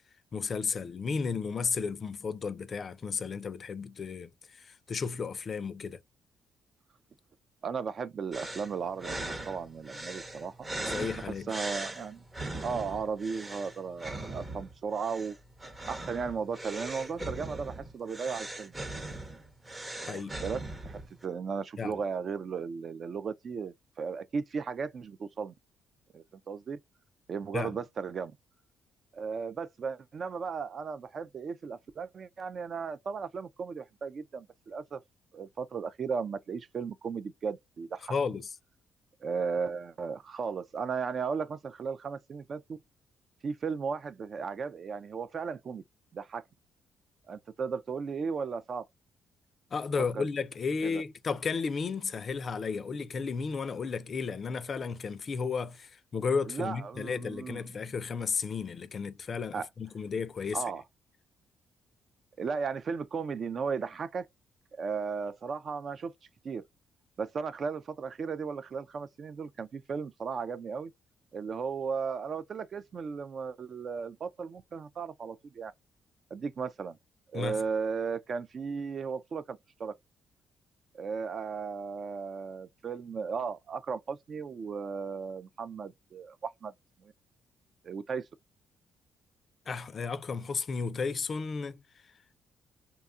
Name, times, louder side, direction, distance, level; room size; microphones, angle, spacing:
voice 1, 0.3-6.0 10.8-11.5 20.0-20.4 21.8-22.0 27.5-27.7 38.1-38.4 49.7-60.6 77.3-77.6 89.7-91.8, left 5 dB, 45° left, 0.3 m, -33 dB
voice 2, 7.6-11.1 11.5-12.2 12.6-15.4 15.9-18.7 20.0-25.5 26.1-26.8 27.3-28.3 29.1-35.0 35.3-38.1 39.2-42.8 43.4-45.8 46.1-46.4 47.3-48.9 50.1-50.3 50.8-51.0 56.4-57.6 59.5-59.7 60.5-60.8 62.4-64.3 64.7-66.1 66.4-66.6 67.2-70.9 71.3-75.7 76.3-77.0 77.3-80.0 80.9-86.7 87.0-87.1 87.8-88.2, right 5 dB, 50° right, 0.3 m, -36 dB
sound 1, 8.3-21.2, right 2 dB, 20° right, 0.6 m, -40 dB
2.8 x 2.2 x 2.4 m
cardioid pair, 90°, 0 cm